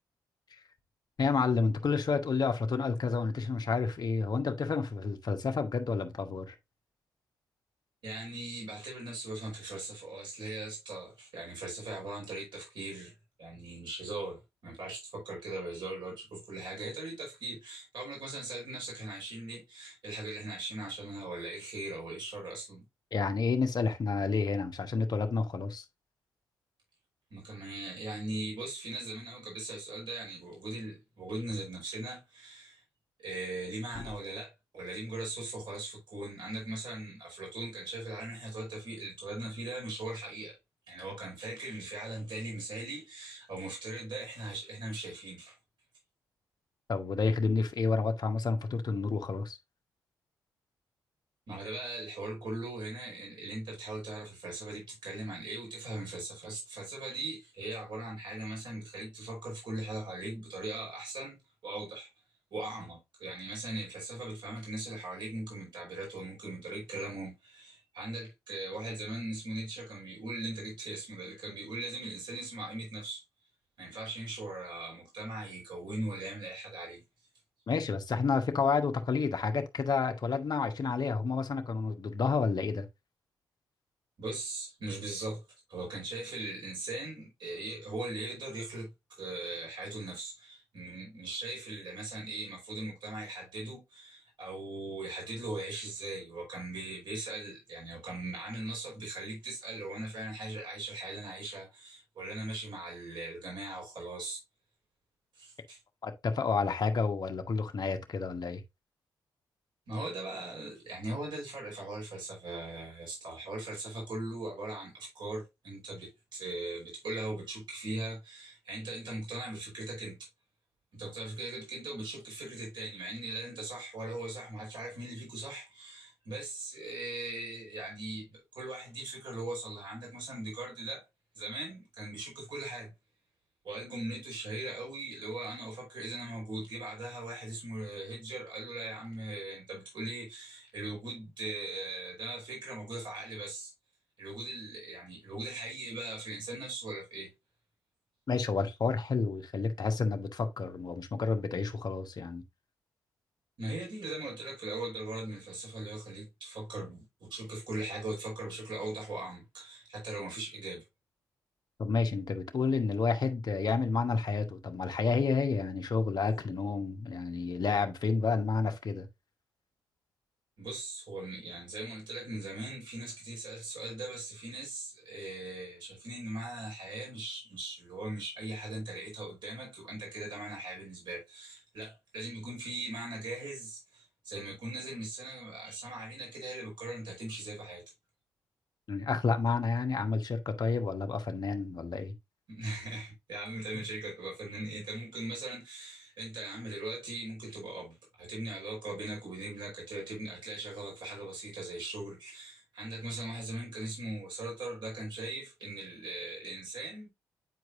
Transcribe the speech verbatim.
ايه يا معلم، انت كل شويه تقول لي افلاطون قال كذا ونيتشه مش عارف ايه. هو انت بتفهم في الفلسفه بجد ولا بتعبر؟ يعني بعتبر نفسي بفهم في الفلسفة اه اصل هي يا اسطى، يعني الفلسفة عبارة عن طريقة تفكير، يعني مش هزار. ما ينفعش تفكر كده بهزار اللي هو تشوف كل حاجة هي طريقة تفكير. عمرك مثلا سألت نفسك احنا عايشين ليه؟ ايه الحاجة اللي احنا عايشين عشانها، ولا ايه الخير او ايه الشر اصلا؟ يعني ايه نسال احنا ليه هنا؟ مش عشان اتولدنا وخلاص؟ ما كان يعني بص، في ناس زمان قوي كانت بتسأل السؤال ده، يعني وجود ال... وجودنا ذات نفسنا آه ليه معنى ولا لا، ولا دي مجرد صدفة وخلاص في الكون. عندك مثلا أفلاطون كان شايف العالم اللي احنا اتولدنا فيه اللي اتولدنا فيه ده مش هو الحقيقة. يعني هو كان فاكر إن في عالم تاني مثالي أو مفترض، ده احنا عش... احنا مش شايفينه. طب وده يخدمني في ايه وانا بدفع مثلا فاتوره النور وخلاص؟ ما هو ده بقى الحوار كله هنا، اللي انت بتحاول تعرف الفلسفة دي بتتكلم عن ايه وتفهم الفلسفة. الفلسفة دي هي عبارة عن حاجة مثلا بتخليك تفكر في كل حاجة حواليك بطريقة أحسن وأوضح وأعمق. يعني مثلا الفلسفة بتفهمك الناس اللي حواليك، ممكن من تعبيراتهم، ممكن من طريقة كلامهم. عندك واحد زمان اسمه نيتشه كان بيقول، اللي انت جبت اسمه ده، اللي كان بيقول لازم الإنسان يسمع قيمة نفسه، ما ينفعش يمشي ورا مجتمع يكونه ولا يعمل أي حاجة عليه. ماشي، بس احنا في قواعد وتقاليد، حاجات كده اتولدنا وعايشين عليها، هما مثلا كانوا ضدها ولا ايه ده؟ بص، مش بالظبط. هو كان شايف الإنسان إيه، هو اللي يقدر يخلق آه، حياته لنفسه. م- مش شايف ال- مثلا إيه المفروض المجتمع يحدده أو يحدد له هو يعيش إزاي. هو كان بي- بيسأل، يعني هو كان عامل نسق بيخليك تسأل هو أنا فعلا عايش عايش الحياة اللي أنا عايشها، ولا أنا ماشي مع ال- الجماعة وخلاص. اتفقوا على حاجه ولا كله خناقات كده ولا ايه؟ ما هو ده بقى، يعني هو ده الفرق في حوار الفلسفة يا اسطى. حوار الفلسفة كله عبارة عن أفكار أنت بت بتقولها وبتشك فيها. يعني أنت أنت مقتنع بفكرتك أنت، أنت مقتنع بفكرتك أنت وبتشك في فكرة التاني، مع إن لا أنت صح ولا هو صح، محدش عارف مين اللي فيكو صح. بس آه، يعني كل واحد دي الفكرة اللي هو وصل لها. عندك مثلا ديكارت ده زمان كان بيشك في كل حاجة، وقال جملته الشهيرة قوي اللي هو أنا أفكر إذا أنا موجود. جه بعدها واحد اسمه هيدجر قال له لا يا عم، أنت بتقول إيه؟ الوجود آه، ده فكرة موجودة في عقلي بس. الوجود ال... يعني الوجود الحقيقي بقى في الإنسان نفسه ولا في إيه؟ ماشي، هو الحوار حلو ويخليك تحس انك بتفكر ومش مجرد بتعيش وخلاص يعني. ما هي دي زي ما قلت لك في الأول، ده الغرض من الفلسفة، اللي هو يخليك تفكر وتشك في كل حاجة وتفكر بشكل أوضح وأعمق، حتى لو مفيش إجابة. طب ماشي، انت بتقول ان الواحد يعمل معنى لحياته، طب ما الحياة هي هي يعني شغل اكل نوم يعني لعب، فين بقى المعنى في كده؟ بص، هو م- يعني زي ما قلت لك من زمان في ناس كتير سألت السؤال ده، بس في ناس آه، شايفين ان معنى الحياة مش مش اللي هو مش اي حاجة انت لقيتها قدامك يبقى انت كده ده معنى الحياة بالنسبة لك. لا، لازم يكون في معنى جاهز، زي ما يكون نازل من السنة السما علينا كده، هي اللي بتقرر انت هتمشي ازاي في حياتك. يعني اخلق معنى، يعني اعمل شركة طيب ولا ابقى فنان ولا ايه؟ يا عم تعمل شركة تبقى فنان ايه؟ انت ممكن مثلا، انت يا عم دلوقتي ممكن تبقى اب، هتبني علاقة بينك وبين ابنك، هت- هتبني هتلاقي شغفك في حاجة بسيطة زي الشغل. عندك مثلا واحد زمان كان اسمه سارتر، ده كان شايف ان ال- الانسان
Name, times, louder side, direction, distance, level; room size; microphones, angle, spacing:
voice 1, 1.2-6.5 23.1-25.8 33.9-34.0 46.9-49.6 77.7-82.8 106.0-108.6 148.3-152.4 161.8-169.1 188.9-192.1, left 4 dB, 50° left, 1.3 m, -30 dB
voice 2, 8.0-22.8 27.3-32.8 33.2-40.6 40.9-45.6 51.5-61.4 61.6-62.1 62.5-73.2 73.8-77.0 84.2-85.4 85.7-104.4 105.3-105.8 109.9-120.2 120.9-131.0 131.3-132.9 133.6-143.7 144.2-147.3 153.6-160.8 170.6-187.8 192.5-207.1, right 2 dB, 65° right, 4.9 m, -40 dB
9.3 x 4.6 x 2.7 m
hypercardioid pair, 45°, 9 cm